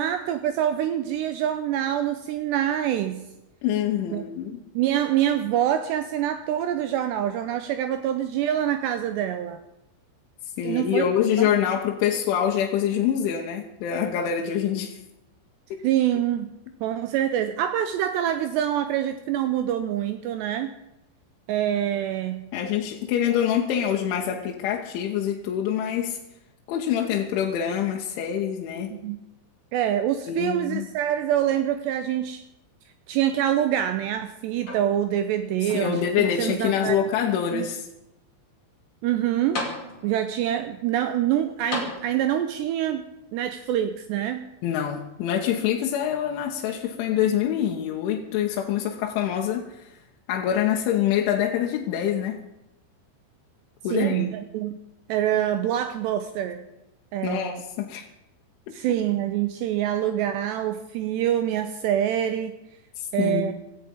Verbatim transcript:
Exato, o pessoal vendia jornal nos sinais. Uhum. Minha, minha avó tinha assinatura do jornal, o jornal chegava todo dia lá na casa dela. Sim, e hoje o jornal para o pessoal já é coisa de museu, né? A galera de hoje em dia. Sim, com certeza. A parte da televisão, acredito que não mudou muito, né? É... A gente, querendo ou não, tem hoje mais aplicativos e tudo, mas continua tendo programas, séries, né? É, os Sim. filmes e séries eu lembro que a gente tinha que alugar, né? A fita ou o D V D. Sim, o D V D, tinha que ir nas locadoras. Uhum. Já tinha, não, não, ainda não tinha Netflix, né? Não, Netflix ela nasceu, acho que foi em dois mil e oito e só começou a ficar famosa agora nessa, no meio da década de dez, né? Por aí. Sim, era Blockbuster. É, Nossa. Sim, a gente ia alugar o filme, a série. Sim. É,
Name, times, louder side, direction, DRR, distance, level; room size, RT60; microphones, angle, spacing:
voice 1, 0.0-3.2 4.1-4.2 4.7-9.6 10.6-11.1 11.3-11.5 15.8-16.5 16.8-20.7 21.5-22.4 28.9-29.2 29.7-32.4 33.1-37.0 37.5-37.7 39.0-39.6 40.0-43.0 43.3-44.5 53.9-54.8 55.1-56.6 57.1-57.6 58.7-62.5 63.1-63.5, right 11 dB, 85° right, 9 dB, 2.5 m, -25 dB
voice 2, 3.6-4.6 10.6-15.0 15.7-15.8 22.5-26.2 26.7-28.9 30.3-30.9 35.6-37.9 44.6-49.9 50.3-52.4 53.8-54.3 57.2-58.1 58.9-59.0 63.0-63.5, left 9 dB, 75° left, 1 dB, 3.4 m, -25 dB
sound 1, 34.6-35.3 35.7-36.7 37.4-37.5 39.1-39.2 39.5-40.3 41.7-42.6 43.6-43.7, left 2 dB, 30° left, 2.4 m, -35 dB
17.0 x 13.5 x 5.3 m, 0.91 s
omnidirectional pair, 5.7 m